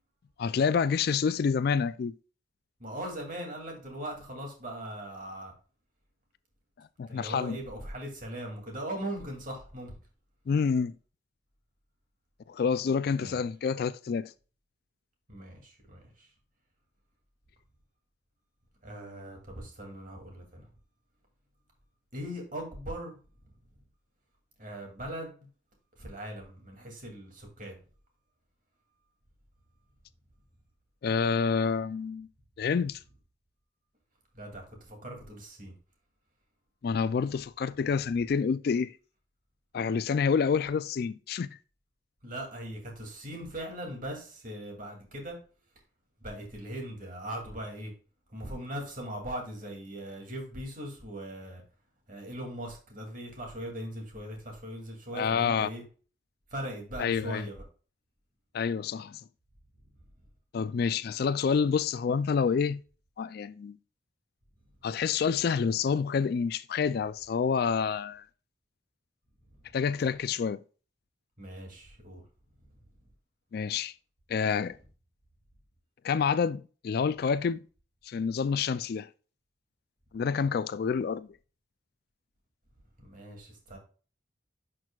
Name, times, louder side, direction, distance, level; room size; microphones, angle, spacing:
voice 1, 0.4-2.1 7.0-7.6 10.5-10.9 12.5-14.3 31.0-32.3 32.6-33.0 36.8-39.0 39.7-41.5 55.1-55.7 57.0-57.4 58.5-59.2 60.5-62.8 63.2-63.8 64.8-68.2 69.7-70.6 73.5-73.9 74.3-74.8 76.0-77.6 78.0-79.1 80.1-81.3, left 6 dB, 50° left, 0.3 m, -28 dB
voice 2, 2.8-5.5 7.1-9.9 13.1-13.4 15.3-16.3 18.8-20.7 22.1-23.2 24.6-25.4 25.9-27.8 34.3-35.7 42.2-45.4 46.2-47.9 48.3-51.6 52.1-55.8 56.5-57.6 69.5-69.6 71.4-72.2 83.0-83.8, right 1 dB, 45° right, 2.5 m, -40 dB
11.0 x 6.1 x 2.3 m
head